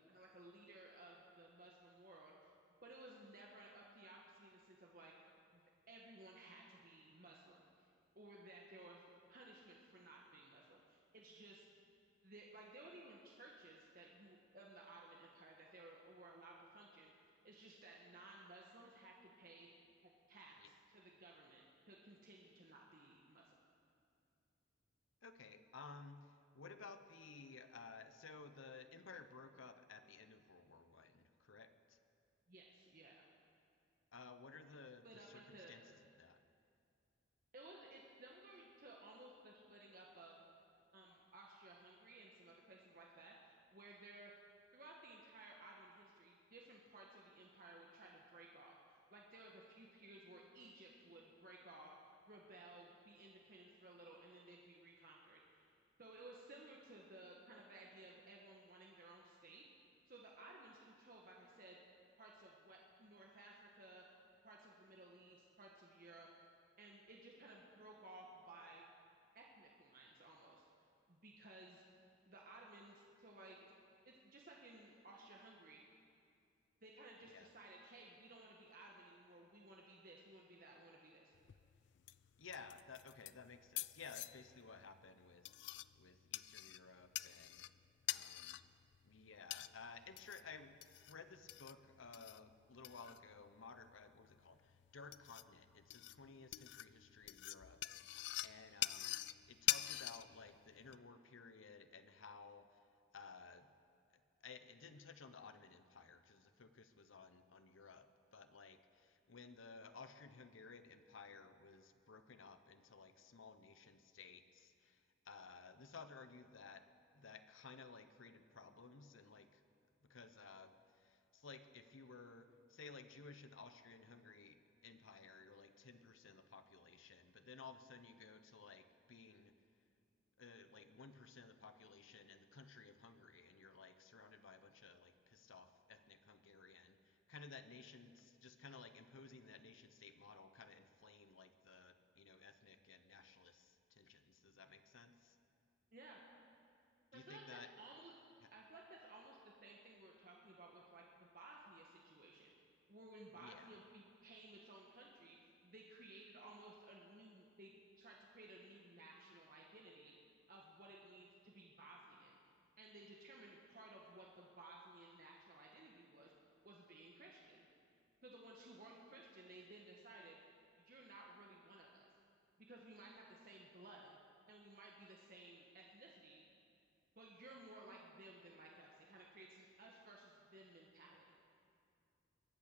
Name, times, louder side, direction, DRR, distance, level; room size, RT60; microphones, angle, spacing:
voice 1, 0.0-2.5 2.8-5.1 5.5-7.9 8.1-11.7 12.2-19.7 20.0-23.5 32.5-33.3 35.0-35.7 37.5-40.4 40.9-44.3 44.7-59.6 60.1-61.8 62.2-64.0 64.4-66.3 66.8-68.8 69.3-70.6 71.1-71.8 72.3-73.7 74.0-75.8 76.8-81.3 145.9-146.2 147.1-148.1 148.5-152.5 152.9-155.4 155.6-160.1 160.5-162.4 162.8-166.3 166.6-167.7 168.2-170.4 170.8-172.1 172.6-174.2 174.5-176.4 177.2-181.4, right 2 dB, 45° right, -2 dB, 1.4 m, -59 dB
voice 2, 25.2-32.0 34.1-36.4 77.2-77.5 82.4-85.5 85.9-87.7 88.1-88.6 89.0-90.8 91.1-98.1 98.4-102.8 103.1-103.7 104.4-108.1 108.3-116.8 117.1-119.6 120.0-124.6 124.8-129.5 130.4-145.4 147.1-147.7 148.4-148.5 153.3-153.7, left 4 dB, 85° left, 10 dB, 0.8 m, -57 dB
sound 1, 81.3-100.9, left 15 dB, 60° left, 0.3 m, -47 dB
22.5 x 8.6 x 6.7 m, 2.3 s
head